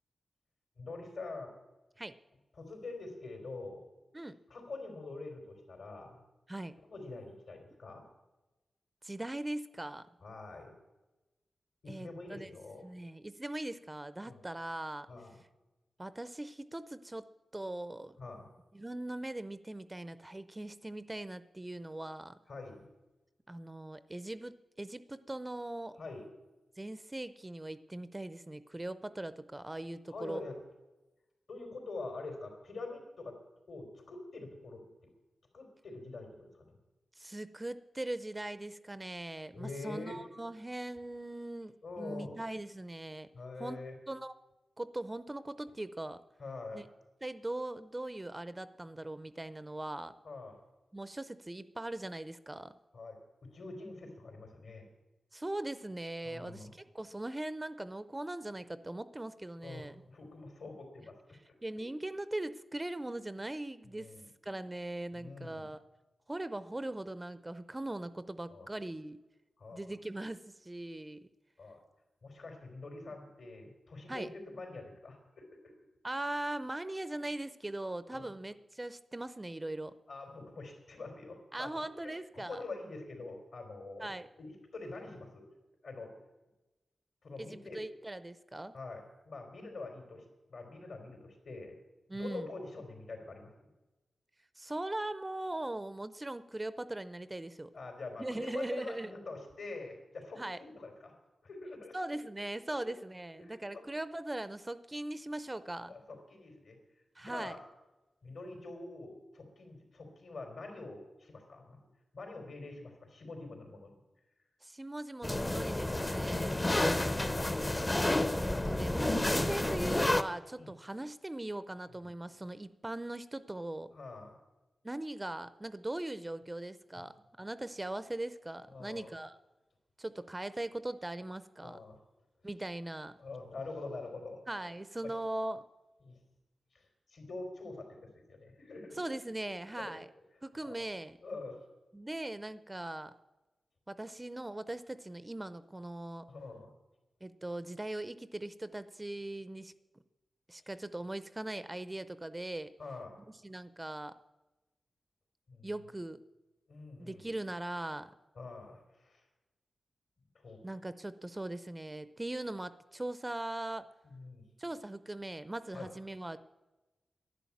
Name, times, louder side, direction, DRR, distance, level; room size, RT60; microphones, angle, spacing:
voice 1, 0.8-1.5 2.5-3.8 4.5-6.2 6.8-8.1 10.2-10.7 11.8-12.8 14.2-14.4 15.1-15.4 18.2-18.5 22.5-22.9 26.0-26.3 30.1-30.6 31.5-33.4 33.7-34.8 35.5-36.8 39.5-40.2 41.8-42.4 43.3-44.0 46.4-46.9 50.2-50.6 52.9-54.8 56.2-56.7 59.6-62.1 63.8-64.3 65.1-65.7 68.5-68.7 69.6-69.9 71.6-71.8 72.2-75.8 78.1-78.3 80.1-81.7 82.0-84.1 84.4-85.5 85.8-86.1 87.2-87.8 88.7-91.8 92.1-93.5 97.7-101.1 101.4-102.0 102.7-102.9 103.3-103.8 105.9-106.8 107.2-107.6 108.2-111.8 112.1-113.9 116.3-116.5 120.6-120.7 121.9-122.1 123.9-124.4 126.9-127.1 128.7-129.1 131.6-132.0 133.2-134.4 135.0-135.1 136.0-136.2 136.7-139.0 139.8-140.0 140.6-140.9 141.2-141.6 146.3-146.7 152.8-153.2 155.5-155.8 156.7-157.3 158.4-159.2 160.3-160.6 164.0-164.4 165.7-165.9, left 3 dB, 70° left, 3 dB, 3.9 m, -45 dB
voice 2, 9.0-10.1 11.9-12.5 12.8-15.1 16.0-17.2 17.5-18.2 18.7-22.4 23.5-26.0 26.8-30.4 37.2-43.3 43.6-44.3 44.8-46.2 46.7-46.8 47.2-50.1 50.9-52.7 55.3-56.7 56.9-60.0 61.6-64.1 64.4-65.8 66.3-69.2 69.7-71.3 74.1-74.3 76.0-79.9 81.5-82.6 84.0-84.3 87.4-88.7 92.1-92.5 94.6-97.7 98.2-99.1 100.4-100.6 101.9-106.0 107.2-107.6 114.6-116.6 118.3-123.9 124.8-129.4 130.0-131.8 132.4-133.1 134.5-135.6 139.0-140.1 140.4-141.2 141.9-143.1 143.9-146.3 147.2-149.7 150.5-152.7 153.4-154.1 155.6-156.2 157.0-158.1 160.6-163.9 164.6-166.4, right 1 dB, 15° right, 14 dB, 0.5 m, -40 dB
sound 1, 115.2-120.2, left 1 dB, 20° left, 0.7 m, -30 dB
11.5 x 11.0 x 8.5 m, 1.1 s
wide cardioid pair, 110°, 0 cm